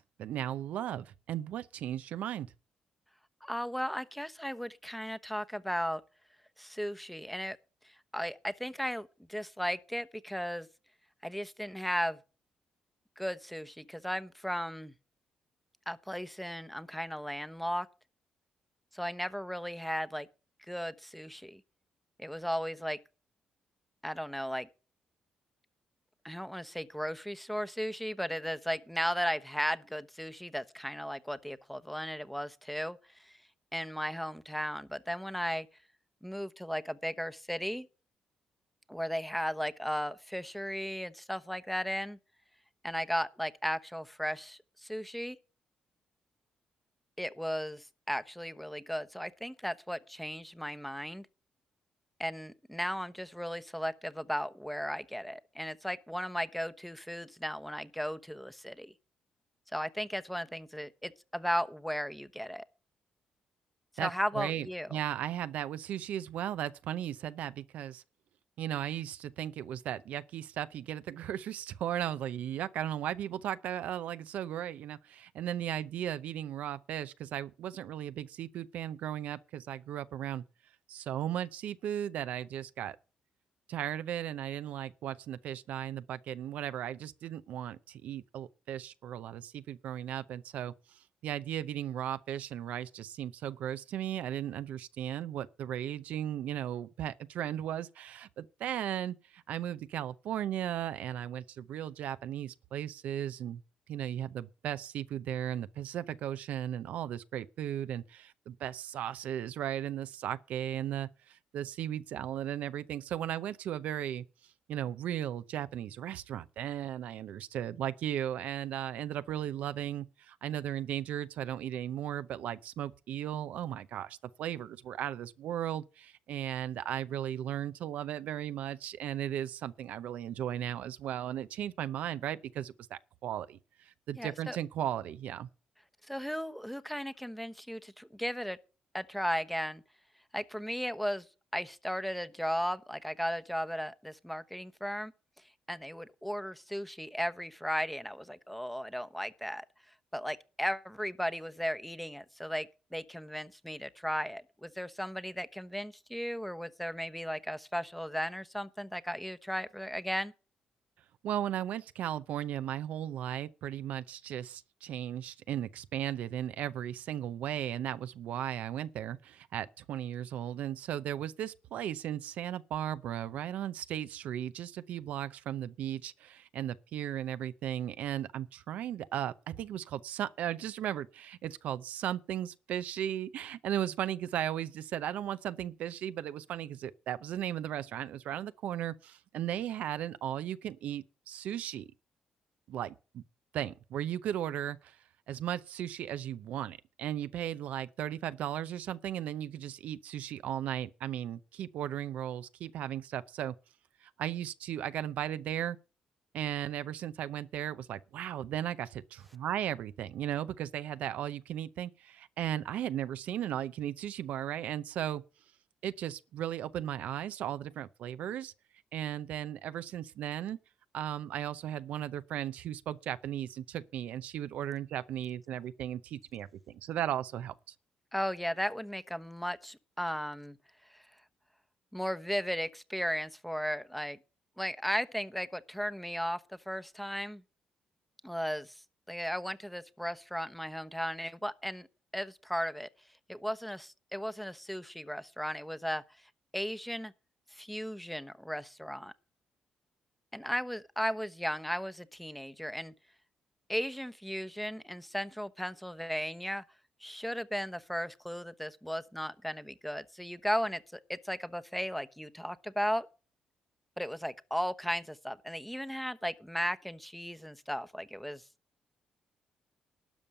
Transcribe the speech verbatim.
But now love and what changed your mind? Uh, well, I guess I would kinda talk about sushi, and it I I think I disliked it because I just didn't have good sushi. Because 'cause I'm from a place in I'm kinda landlocked, so I never really had, like, good sushi. It was always, like, I don't know, like, I don't wanna say grocery store sushi, but it is, like, now that I've had good sushi, that's kinda like what the equivalent it was too in my hometown. But then when I moved to, like, a bigger city where they had, like, a fishery and stuff like that in, and I got, like, actual fresh sushi, it was actually really good. So I think that's what changed my mind, and now I'm just really selective about where I get it, and it's, like, one of my go-to foods now when I go to a city. So I think that's one of the things that it's about where you get it. So That's how about great. you? Yeah, I have that with sushi as well. That's funny you said that because, you know, I used to think it was that yucky stuff you get at the grocery store, and I was like, "Yuck!" I don't know why people talk that uh, like it's so great, you know. And then the idea of eating raw fish because I wasn't really a big seafood fan growing up because I grew up around so much seafood that I just got tired of it, and I didn't like watching the fish die in the bucket and whatever. I just didn't want to eat a l fish or a lot of seafood growing up, and so the idea of eating raw fish and rice just seemed so gross to me. I didn't understand what the raging, you know, pe trend was. But then I moved to California, and I went to real Japanese places, and, you know, you have the best seafood there in the Pacific Ocean and all this great food and the best sauces, right, and the sake and the the seaweed salad and everything. So when I went to a very, you know, real Japanese restaurant, then I understood like you and uh, ended up really loving. I know they're endangered, so I don't eat anymore, but like smoked eel, oh my gosh, the flavors were out of this world. And I really learned to love it very much. And it is something I really enjoy now as well. And it changed my mind, right? Because it was that quality, the Yeah, so difference in quality. Yeah. so who who kinda convinced you to tr give it a a try again? Like, for me, it was I started a job, like, I got a job at a this marketing firm, and they would order sushi every Friday, and I was like, "Oh, I don't like that." But, like, everybody was there eating it, so, like, they convinced me to try it. Was there somebody that convinced you, or was there maybe, like, a special event or something that got you to try it for the again? Well, when I went to California, my whole life pretty much just changed and expanded in every single way. And that was why I went there at twenty years old. And so there was this place in Santa Barbara, right on State Street, just a few blocks from the beach and the pier and everything. And I'm trying to up, I think it was called, some, I just remembered it's called Something's Fishy. And it was funny because I always just said, I don't want something fishy, but it was funny because that was the name of the restaurant. It was right on the corner and they had an all you can eat sushi like thing where you could order as much sushi as you wanted and you paid like thirty-five dollars or something and then you could just eat sushi all night. I mean, keep ordering rolls, keep having stuff. So I used to I got invited there, and ever since I went there, it was like, wow, then I got to try everything, you know, because they had that all you can eat thing, and I had never seen an all you can eat sushi bar, right? And so it just really opened my eyes to all the different flavors, and then ever since then, um, I also had one other friend who spoke Japanese and took me, and she would order in Japanese and everything and teach me everything, so that also helped. Oh, yeah, that would make a much, um more vivid experience for it, like like, I think, like, what turned me off the first time was, like, I went to this restaurant in my hometown, and it wa and it was part of it. It wasn't a s it wasn't a sushi restaurant, it was a Asian fusion restaurant, and I was I was young, I was a teenager, and Asian fusion in Central Pennsylvania should have been the first clue that this was not gonna be good. So you go and it's it's like a buffet like you talked about, but it was, like, all kinds of stuff, and they even had, like, mac and cheese and stuff, like, it was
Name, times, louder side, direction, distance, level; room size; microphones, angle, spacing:
voice 1, 0.2-2.5 64.0-64.1 64.3-68.0 68.6-80.4 80.9-83.0 83.7-103.6 103.9-114.2 114.7-135.5 161.2-191.8 192.7-193.2 193.5-195.0 195.3-203.5 204.0-205.8 206.3-215.2 215.8-218.5 218.9-220.6 220.9-227.7, right 11 dB, 80° right, 0.7 m, -36 dB
voice 2, 3.4-6.0 6.6-7.6 7.8-10.7 11.2-12.2 13.2-14.9 15.9-17.9 18.9-20.3 20.7-21.6 22.2-23.0 24.0-24.7 26.2-33.4 33.7-35.7 36.2-37.9 38.9-42.2 42.8-45.4 47.2-51.3 52.2-58.9 59.7-62.6 64.0-64.9 134.2-134.6 136.1-138.6 138.9-139.8 140.3-141.3 141.5-145.1 145.7-149.6 150.1-160.3 228.1-230.6 230.9-231.0 231.9-234.2 234.6-236.4 236.7-237.4 238.2-238.8 239.1-241.9 242.1-242.9 243.3-246.0 246.5-247.1 247.5-249.1 250.3-252.9 253.7-256.6 257.0-263.1 264.0-268.4, equal, 5° left, 1.1 m, -36 dB
12.5 x 5.3 x 8.7 m
supercardioid pair, 60°, 2 cm